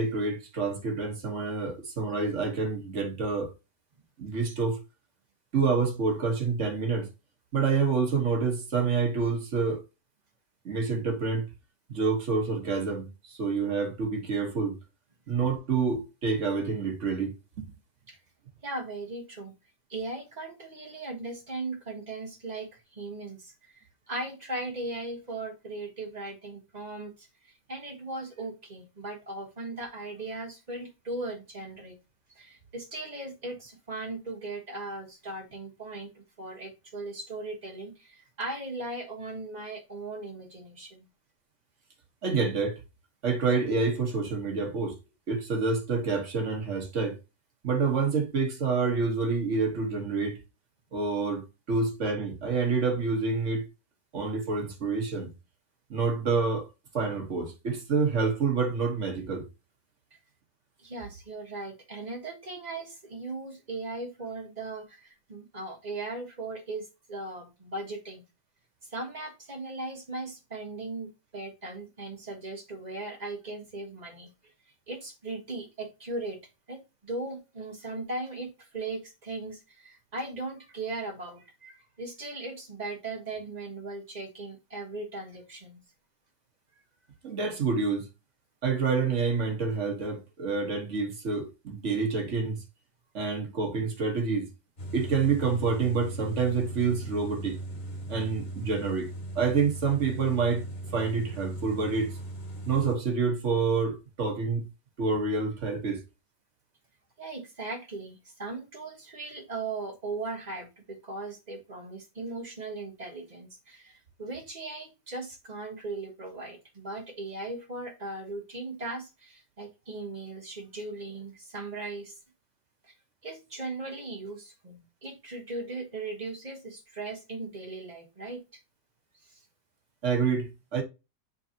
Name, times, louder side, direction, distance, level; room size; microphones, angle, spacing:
voice 1, 0.0-3.5 4.2-4.8 5.5-7.1 7.5-9.8 10.6-11.5 11.9-14.8 15.3-17.7 42.2-42.8 43.2-45.0 45.3-47.2 47.6-50.4 50.9-53.7 54.1-55.3 55.9-56.7 56.9-59.4 87.2-88.1 88.6-92.6 93.1-94.5 94.9-97.6 98.1-99.1 99.3-100.6 100.9-102.1 102.7-104.7 105.0-106.0 130.0-130.8, right 4 dB, 45° right, 1.5 m, -28 dB
voice 2, 18.6-19.6 19.9-32.0 32.3-41.1 60.8-68.3 68.8-74.5 74.9-76.4 76.7-85.8 107.2-122.2 122.8-122.9 123.2-128.4 129.2-129.4, right 2 dB, 30° right, 1.1 m, -38 dB
sound 1, 94.8-103.0, right 1 dB, 35° left, 2.1 m, -38 dB
8.3 x 4.0 x 2.8 m
omnidirectional pair, 1.9 m